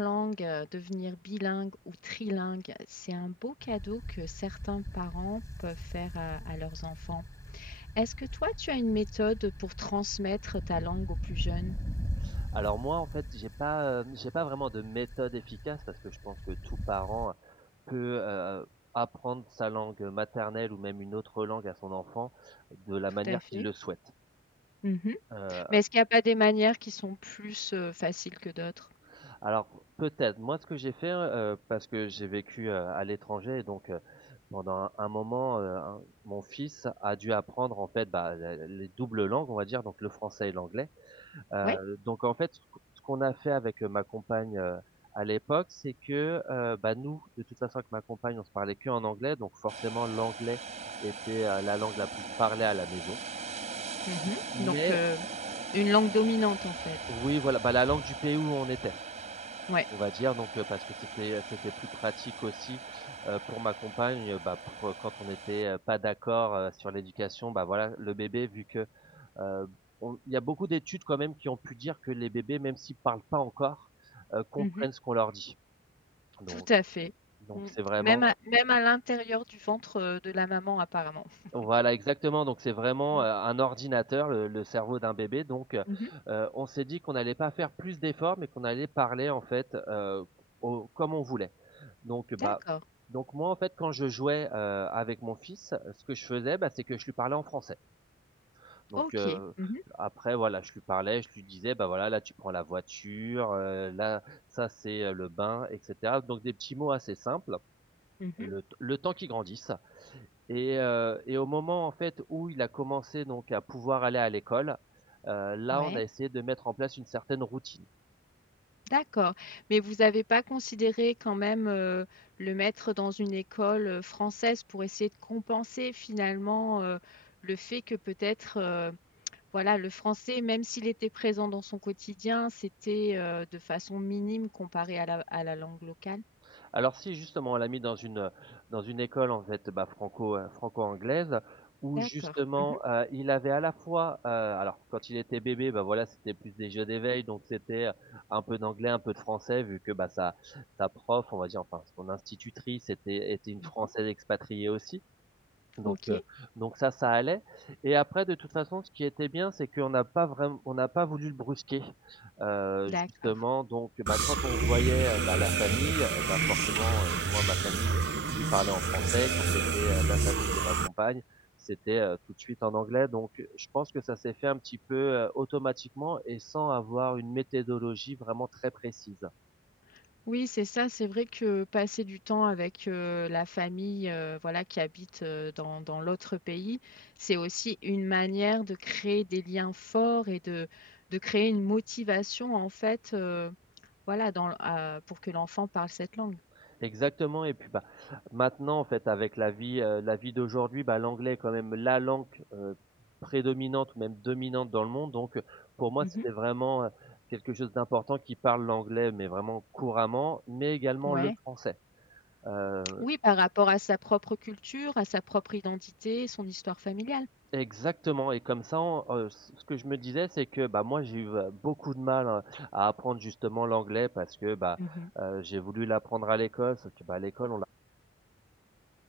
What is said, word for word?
langue, heu, devenir bilingue ou trilingue, c'est un beau cadeau que certains parents peuvent faire à à leurs enfants. Est-ce que toi, tu as une méthode pour transmettre ta langue aux plus jeunes? Alors moi, en fait, j'ai pas, hem, j'ai pas vraiment de méthode efficace parce que je pense que tout parent peut, heu, apprendre sa langue maternelle ou même une autre langue à son enfant de la Tout à manière qu'il fait. le souhaite. Mmh. Heu, Mais est-ce qu'il y a pas des manières qui sont plus, heu, faciles que d'autres? alors peut-être, moi ce que j'ai fait, heu, parce que j'ai vécu, heu, à l'étranger et donc, heu, pendant un un moment, heu, un mon fils a dû apprendre en fait, bah, la les doubles langues, on va dire, donc le français et l'anglais. Oui. Heu, donc en fait, ce qu ce qu'on a fait avec, heu, ma compagne, heu, à l'époque, c'est que, heu, bah, nous, de toute façon avec ma compagne, on se parlait qu'en anglais, donc forcément l'anglais était, heu, la langue la plus parlée à la maison. Mmh. Donc Mais heu, une langue dominante, en fait? oui, voilà, bah, la langue du pays où on était, Ouais. on va dire, donc heu, parce que c'était c'était plus pratique aussi, heu, pour ma compagne, heu, bah, pour, heu, quand on était, heu, pas d'accord, heu, sur l'éducation, bah, voilà, le bébé vu que, heu, on il y a beaucoup d'études quand même qui ont pu dire que les bébés, même s'ils parlent pas encore, heu, Mmh. comprennent ce qu'on leur dit. Tout Donc à fait. donc Mmh. c'est Même vraiment à même à l'intérieur du ventre, heu, de la maman apparemment. voilà, exactement, donc c'est vraiment, Mmh. heu, un ordinateur, le le cerveau d'un bébé, donc heu Mmh. heu, on s'est dit qu'on n'allait pas faire plus d'efforts, mais qu'on allait parler en fait, heu, au comme on voulait. Donc bah, D'accord. donc moi en fait quand je jouais, heu, avec mon fils, ce que je faisais, bah, c'est que je lui parlais en français. Donc OK. heu, Mmh. après voilà, je lui parlais, je lui disais: «Bah, voilà, là tu prends la voiture, heu, là ça c'est, heu, le bain» et cetera. Donc des petits mots assez simples, Mmh. le t le temps qu'il grandisse. Et heu et au moment, en fait, où il a commencé donc à pouvoir aller à l'école, heu, là, on a Ouais. essayé de mettre en place une certaine routine. D'accord, mais vous avez pas considéré quand même, heu, le mettre dans une école, heu, française pour essayer de compenser finalement, heu, le fait que peut-être, heu, voilà, le français, même s'il était présent dans son quotidien, c'était, heu, de façon minime comparé à la à la langue locale? Alors si, justement, on l'a mis dans une, dans une école, en fait, bah, franco, heu, franco-anglaise où D'accord. Mmh. justement, heu, il avait à la fois, heu, alors quand il était bébé, bah, voilà, c'était plus des jeux d'éveil, donc c'était, heu, un peu d'anglais, un peu de français vu que, bah, sa sa prof, on va dire, enfin son institutrice était était une Mmh. Française expatriée aussi. Donc heu, OK. donc ça, ça allait et après de toute façon, ce qui était bien, c'est qu'on n'a pas vraim on n'a pas voulu le brusquer. Heu, D'accord. justement donc bah, quand on voyait, heu, bah, la famille, heu, bah, forcément, heu, moi ma famille, je lui parlais en français. Quand c'était, heu, la famille de ma compagne, c'était, heu, tout de suite en anglais. Donc je pense que ça s'est fait un petit peu, heu, automatiquement et sans avoir une méthodologie vraiment très précise. Oui, c'est ça. C'est vrai que passer du temps avec, heu, la famille, heu, voilà, qui habite, heu, dans dans l'autre pays, c'est aussi une manière de créer des liens forts et de de créer une motivation, en fait, heu, voilà, dans à pour que l'enfant parle cette langue. Exactement et puis, bah, maintenant, en fait, avec la vie, heu, la vie d'aujourd'hui, bah, l'anglais est quand même la langue, heu, prédominante ou même dominante dans le monde donc heu, pour moi, Mmh. c'était vraiment, heu, quelque chose d'important qu'ils parlent l'anglais, mais vraiment couramment, mais également le Ouais. français. Heu Oui, par rapport à sa propre culture, à sa propre identité, son histoire familiale. Exactement et comme ça, on heu, ce ce que je me disais, c'est que, bah, moi, j'ai eu, heu, beaucoup de mal, heu, à apprendre justement l'anglais parce que, bah, Mmh. heu, j'ai voulu l'apprendre à l'école, sauf que, bah, à l'école, on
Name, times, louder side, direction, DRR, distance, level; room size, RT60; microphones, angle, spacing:
voice 1, 0.0-2.6 2.9-7.2 7.5-11.8 23.2-23.6 24.8-25.2 25.5-28.9 41.6-41.8 54.1-55.2 55.7-57.0 59.7-59.8 74.6-74.9 76.5-77.1 77.5-81.2 83.1-83.2 85.9-86.1 92.4-92.8 99.0-99.8 108.2-108.5 115.7-116.0 118.9-129.0 129.5-136.2 141.9-142.8 153.6-153.7 155.8-156.2 162.9-163.3 180.3-193.5 194.1-196.4 206.0-206.3 211.1-211.3 213.0-217.3 224.8-225.1, left 3 dB, 50° left, 1.5 m, -31 dB
sound 1, 3.6-17.3, equal, 20° left, 5.1 m, -39 dB
voice 2, 12.2-17.5 17.9-18.7 18.9-24.0 25.3-25.8 29.1-42.5 43.0-44.8 45.1-47.3 47.6-50.6 51.0-53.2 54.1-55.0 57.1-59.0 59.9-68.9 69.1-69.7 70.0-73.8 74.1-75.5 76.4-76.7 77.5-78.2 81.5-90.3 90.6-92.6 93.1-97.8 98.6-99.5 100.0-107.6 108.4-114.8 115.2-117.8 136.5-155.0 155.8-168.0 168.3-171.2 171.6-179.3 196.8-202.8 203.2-211.7 212.4-213.1 217.5-227.6, right 3 dB, 25° right, 0.4 m, -32 dB
sound 2, 49.7-65.6, right 4 dB, 40° right, 4.7 m, -40 dB
sound 3, 164.1-170.9, right 5 dB, 65° right, 0.9 m, -28 dB
open air
head